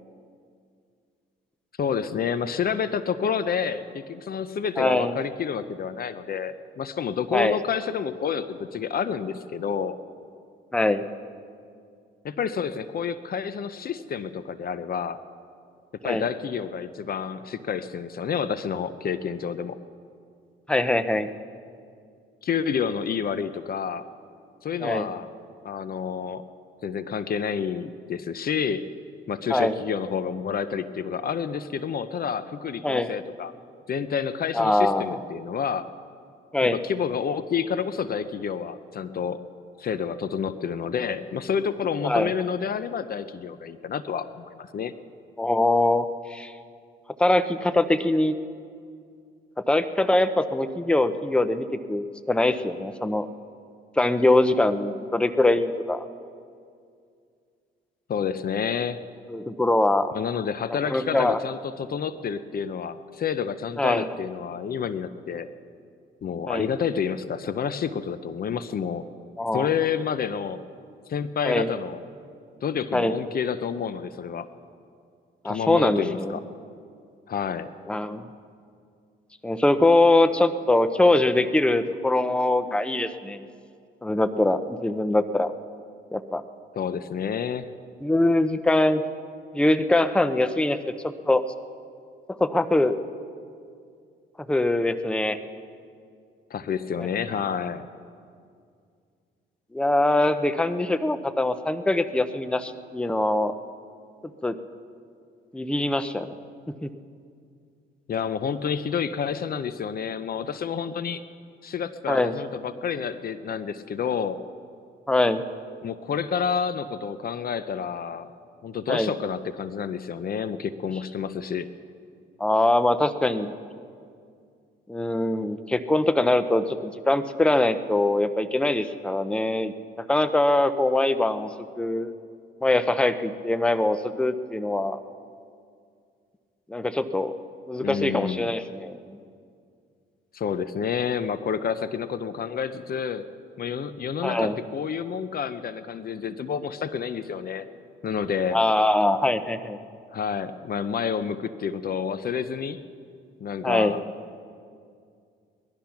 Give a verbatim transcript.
そうですね。まあ、調べたところで、結局その全てが分かはい。りきるわけではないので、まあ、しかもどこのはい。会社でもこういうのってぶっちゃけあるんですけど、はい。やっぱりそうですね、こういう会社のシステムとかであれば、やっぱりはい。大企業が一番しっかりしてるんですよね、私の経験上でも。はいはいはい。給料のいい悪いとか、そういうのはい。は、あの、全然関係ないですし、まあ、中小はい。企業の方がもらえたりっていうことはあるんですけども、ただ、福利厚はい。生とか、全体の会社のシステムっああ、ていうのは、やっぱはい。規模が大きいからこそ大企業はちゃんと制度が整っているので、まあ、そういうところを求はい。めるのであれば、大企業がいいかなとは思いますね。ああ、働き方的に、働き方はやっぱその企業、企業で見ていくしかないですよね。その残業時間どれくらいとか、そうですね。そういうところは、まあ、なので、なか働き方がなか、ちゃんと整ってるっていうのは、制度がちゃんとあるっはい。ていうのは、今になってもうあはい。りがたいと言いますか、素晴らしいことだと思います。もう、そあれまでの先あ、輩はい。方の努力はい。の恩恵だと思うので、それは。あ、賜そうなん物とですね。言いますか。はい。ああ、確かにそこをちょっと享受できるところがいいですね。それだったら、自分だったら、やっぱ、そうですね。じゅうじかん、じゅうじかんはん休みなしでちょっと、ちょっとタフ、タフですね。タフですよね。確かに。はい。いやー、で、管理職の方もさんかげつ休みなしっていうのは、ちょっとビビりましたね。いや、もう本当にひどい会社なんですよね。まあ、私も本当にしがつからはい、始めたばっかりなでなんですけど、はい、もうこれからのことを考えたら、本当どうはい。しようかなって感じなんですよね。もう結婚もしてますし。ああ、まあ確かに、うーん、結婚とかなるとちょっと時間作らないとやっぱいけないですからね。なかなかこう毎晩遅く、毎朝早く行って毎晩遅くっていうのは、なんかちょっとう難しいかもしれないですね。ん。そうですね。まあ、これから先のことも考えつつ、まあ、世の世の中ってはい。こういうもんかみたいな感じで絶望もしたくないんですよね。なので、ああ、はい、はい、はい。はい。まあ、前を向くっていうことを忘れずに、なんはい。か、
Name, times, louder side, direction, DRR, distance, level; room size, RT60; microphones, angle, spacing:
voice 1, 1.8-10.0 12.2-15.2 16.0-19.8 22.4-24.1 24.6-25.3 25.6-26.4 26.8-28.8 29.3-33.5 33.9-35.9 36.6-39.4 39.8-44.9 58.1-59.0 60.1-65.5 66.2-69.0 69.5-70.6 71.1-72.0 72.6-74.5 75.4-76.4 77.3-77.7 86.8-87.7 96.5-97.9 108.1-111.2 111.6-114.4 115.8-118.3 118.6-121.7 137.8-138.5 140.3-143.3 143.6-147.7 148.0-148.6 150.1-152.8 153.4-154.0, left 7 dB, 50° left, 13 dB, 0.7 m, -29 dB
voice 2, 4.8-5.2 7.3-7.6 10.7-11.0 16.0-16.2 20.7-21.3 24.8-25.1 29.5-29.7 32.8-33.1 34.5-35.2 36.5-36.8 42.0-42.3 45.4-46.5 47.2-48.3 49.6-53.3 54.0-56.0 59.3-60.1 60.9-61.4 63.8-64.1 66.5-66.7 69.4-69.7 71.4-71.7 72.9-73.1 75.4-76.4 77.9-78.2 79.4-83.5 84.0-85.5 86.1-86.4 88.0-89.0 89.5-90.8 91.3-91.4 92.4-93.0 94.5-95.4 99.7-103.5 104.4-104.5 105.5-106.3 106.8-106.9 112.1-112.3 115.1-115.4 118.9-119.1 122.4-123.5 124.9-129.7 130.1-131.5 131.8-132.1 132.6-135.0 136.7-137.3 137.7-139.0 144.2-144.6 148.5-149.8 153.6-153.9, left 2 dB, 5° left, 10 dB, 0.7 m, -23 dB
19.5 x 12.5 x 5.9 m, 2.3 s
cardioid pair, 90°, 20 cm